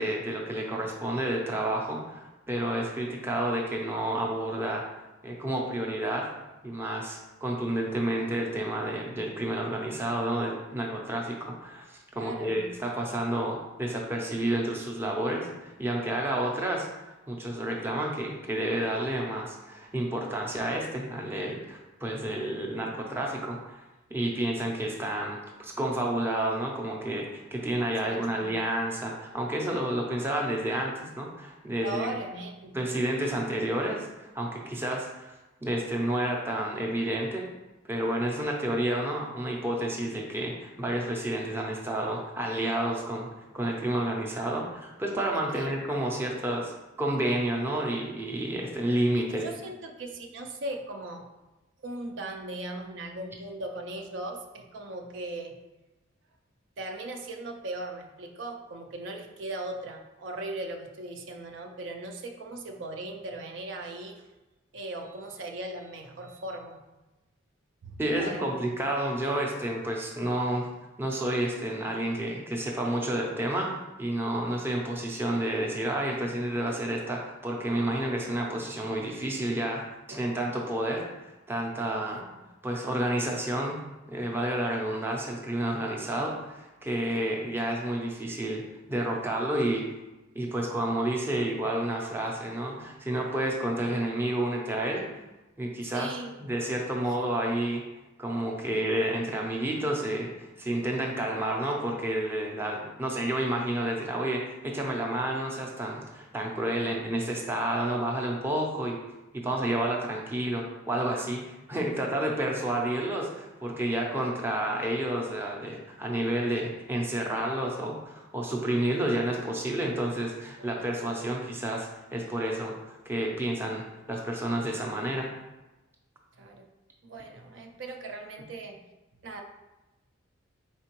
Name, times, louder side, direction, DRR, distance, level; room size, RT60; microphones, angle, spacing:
voice 1, 0.0-4.8 5.2-6.3 6.6-23.8 24.1-32.1 32.7-35.3 35.6-37.4 37.8-43.3 43.5-46.7 47.0-49.5 68.0-70.7 71.0-73.7 74.0-81.0 81.5-82.2 82.6-83.8 84.1-88.6 88.9-89.8 90.3-95.0 95.6-96.1 96.4-97.8 98.2-109.0 109.4-123.8 124.1-125.3, right 1 dB, 10° right, -1 dB, 0.5 m, -30 dB
voice 2, 12.2-13.1 28.0-28.5 31.8-32.9 45.5-45.7 49.1-51.3 51.8-55.6 56.8-64.3 64.7-66.8 67.8-68.5 69.2-69.3 80.1-80.4 82.1-82.4 95.8-96.5 97.1-97.3 106.8-107.0 121.0-121.1 126.4-126.7 127.0-128.8 129.2-129.4, right 2 dB, 60° right, 4 dB, 0.4 m, -39 dB
4.3 x 3.7 x 3.0 m, 1.1 s
head